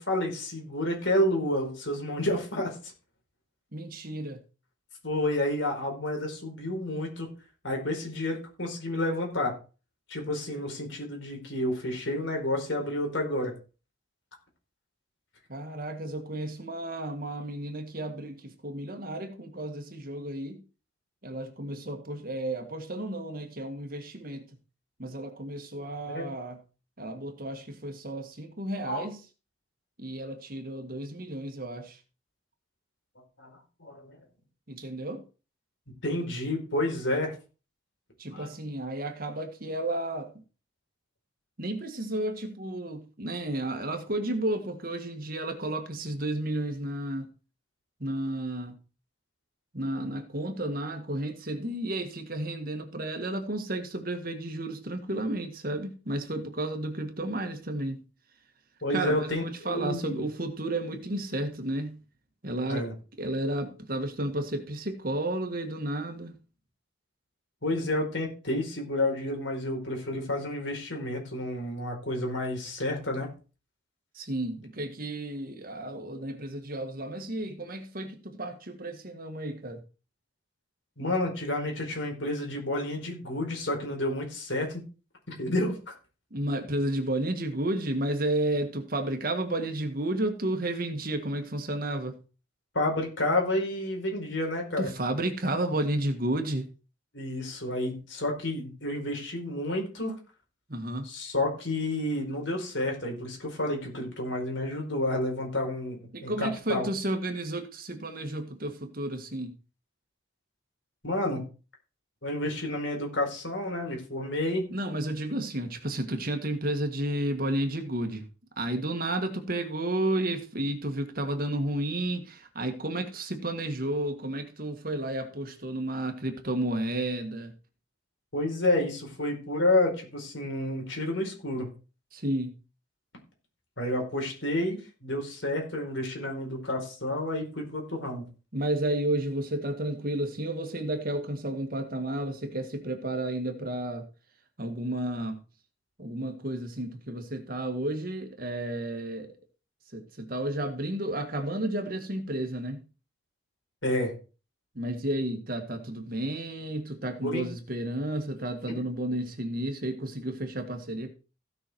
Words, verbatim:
falei, segura que é lua, seus mãos de alface. Mentira. Foi, aí a, a moeda subiu muito, aí com esse dinheiro que eu consegui me levantar. Tipo assim, no sentido de que eu fechei o negócio e abri outro agora. Caracas, eu conheço uma, uma menina que abriu, que ficou milionária por causa desse jogo aí. Ela começou apost, é, apostando não, né? Que é um investimento. Mas ela começou a... É. Ela botou, acho que foi só cinco reais e ela tirou dois milhões, eu acho. Entendeu? Entendi, pois é. Tipo assim, aí acaba que ela nem precisou, tipo, né? Ela ficou de boa, porque hoje em dia ela coloca esses dois milhões na, na, na, na conta, na corrente C D I, e aí fica rendendo para ela e ela consegue sobreviver de juros tranquilamente, sabe? Mas foi por causa do CryptoMiners também. Pois Cara, é, eu mas tenho... eu vou te falar, sobre, o futuro é muito incerto, né? Ela, é. ela era, tava estudando para ser psicóloga e do nada... Pois é, eu tentei segurar o dinheiro, mas eu preferi fazer um investimento numa coisa mais certa, né? Sim, fica que a, na empresa de ovos lá. Mas e aí, como é que foi que tu partiu para esse ramo aí, cara? Mano, antigamente eu tinha uma empresa de bolinha de gude, só que não deu muito certo, entendeu? Uma empresa de bolinha de gude? Mas é, tu fabricava bolinha de gude ou tu revendia? Como é que funcionava? Fabricava e vendia, né, cara? Tu fabricava bolinha de gude? Isso, aí, só que eu investi muito, uhum. Só que não deu certo, aí por isso que eu falei que o CryptoMiners me ajudou a levantar um E um como é que foi que tu se organizou, que tu se planejou pro teu futuro, assim? Mano, eu investi na minha educação, né, me formei. Não, mas eu digo assim, ó, tipo assim, tu tinha tua empresa de bolinha de gude, aí do nada tu pegou e, e tu viu que tava dando ruim. Aí como é que tu se planejou? Como é que tu foi lá e apostou numa criptomoeda? Pois é, isso foi pura, tipo assim, um tiro no escuro. Sim. Aí eu apostei, deu certo, eu investi na minha educação, aí fui pro outro ramo. Mas aí hoje você tá tranquilo assim, ou você ainda quer alcançar algum patamar? Você quer se preparar ainda para alguma, alguma coisa assim? Porque você tá hoje... É... Você tá hoje abrindo, acabando de abrir a sua empresa, né? É. Mas e aí, tá, tá tudo bem? Tu tá com Por boas in- esperanças? Tá, tá dando bom nesse início? Aí conseguiu fechar a parceria?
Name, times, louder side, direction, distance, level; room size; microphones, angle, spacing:
voice 1, 0.0-2.8 5.0-7.3 7.6-9.5 10.1-13.5 26.0-26.3 28.9-29.1 33.2-34.2 36.0-37.3 38.3-38.5 58.8-60.2 62.7-62.9 67.6-73.3 81.0-84.8 85.3-85.9 92.7-94.9 97.1-100.1 101.0-106.8 111.0-111.4 112.2-114.7 128.3-131.7 133.8-138.2 153.8-154.1 157.2-157.4, left 1 dB, 65° left, 4.9 m, -30 dB
voice 2, 3.7-4.4 15.5-20.6 21.2-24.5 25.0-26.6 27.0-29.2 30.0-32.0 34.7-35.2 38.2-40.3 41.6-47.3 48.0-48.8 49.7-58.0 58.9-62.0 62.4-62.9 63.2-66.4 74.1-79.8 86.3-92.2 94.8-96.7 100.7-101.1 106.1-109.5 114.7-118.2 118.6-127.5 132.1-132.6 138.5-144.1 144.6-145.4 146.0-149.3 149.9-152.9 154.8-161.1, right 1 dB, 45° right, 1.8 m, -32 dB
16.0 x 6.2 x 4.6 m
head